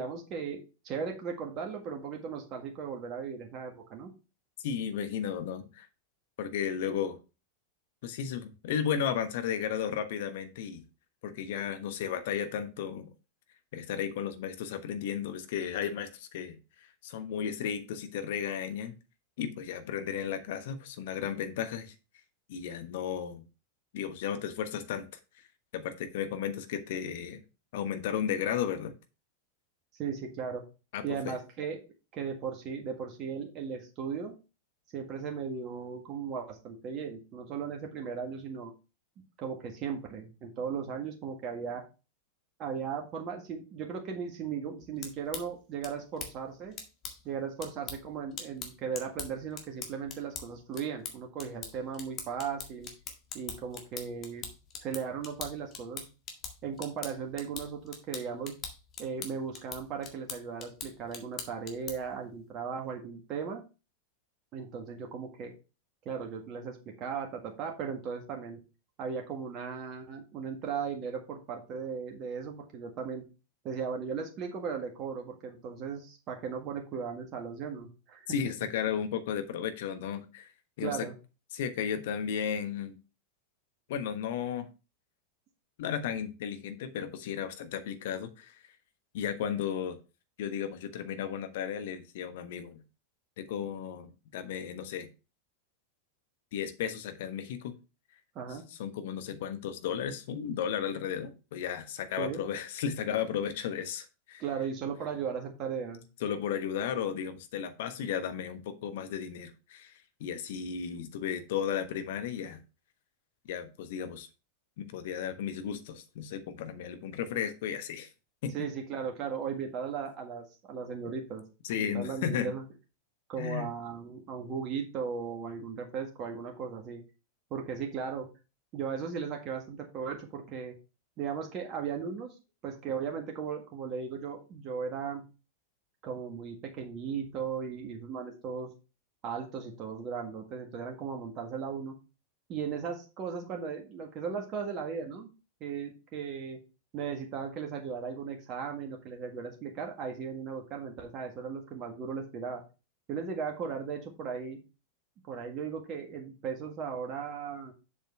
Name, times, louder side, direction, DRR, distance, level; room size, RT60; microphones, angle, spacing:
voice 1, 0.0-4.1 30.0-30.7 31.0-31.8 32.1-34.3 34.9-38.7 39.4-41.8 42.6-46.7 47.3-52.9 53.3-54.5 54.8-56.0 56.6-58.5 59.0-63.6 64.5-65.5 66.1-68.6 69.0-73.2 73.6-78.4 80.8-81.2 98.4-98.6 102.2-102.4 104.4-106.0 118.5-121.4 121.8-122.6 123.3-127.0 127.5-128.3 128.7-130.7 131.2-132.3 132.6-135.2 136.0-138.7 139.2-142.0 142.5-145.3 145.6-146.6 146.9-152.6 153.1-154.6 155.3-157.7, right 6 dB, 35° right, 3 dB, 1.7 m, -37 dB
voice 2, 4.6-5.9 6.4-7.2 8.0-10.8 11.2-13.1 13.7-18.9 19.4-21.9 22.5-23.4 23.9-25.1 25.7-27.4 27.7-28.9 30.9-31.3 78.3-80.5 80.8-81.1 81.5-83.0 83.9-84.7 85.8-88.5 89.1-90.0 90.4-92.8 93.4-95.1 96.5-97.8 98.8-104.4 106.2-109.9 110.2-112.6 113.4-114.3 114.8-118.1 118.4-118.7 121.6-122.5 123.4-123.7, left 8 dB, 55° left, 9 dB, 1.2 m, -34 dB
sound 1, 44.8-62.2, left 6 dB, 30° left, 1.9 m, -44 dB
7.3 x 7.1 x 3.3 m, 0.30 s
figure-of-eight pair, 90°, 0 cm